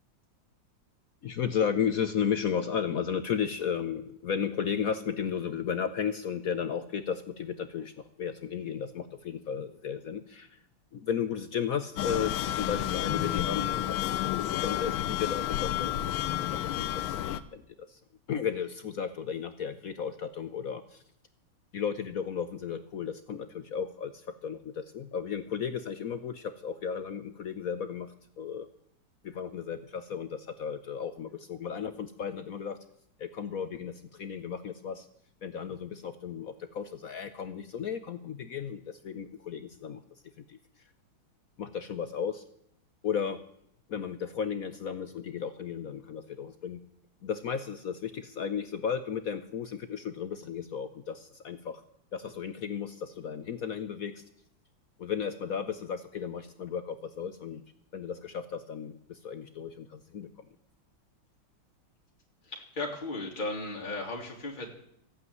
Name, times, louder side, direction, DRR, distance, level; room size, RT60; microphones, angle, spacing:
voice 1, 1.2-10.5 10.9-17.2 17.5-17.6 17.9-18.0 18.3-21.0 21.7-28.7 29.2-32.8 33.2-35.1 35.4-40.0 40.5-40.6 41.6-42.4 43.0-43.4 43.9-46.8 47.2-51.8 52.1-54.2 55.0-57.6 57.9-60.3, left 7 dB, 60° left, 10 dB, 1.0 m, -34 dB
sound 1, 12.0-17.4, left 12 dB, 85° left, 1.6 m, -30 dB
voice 2, 62.5-64.7, left 2 dB, 25° left, -1 dB, 2.7 m, -36 dB
14.5 x 8.8 x 9.4 m, 0.73 s
omnidirectional pair, 2.2 m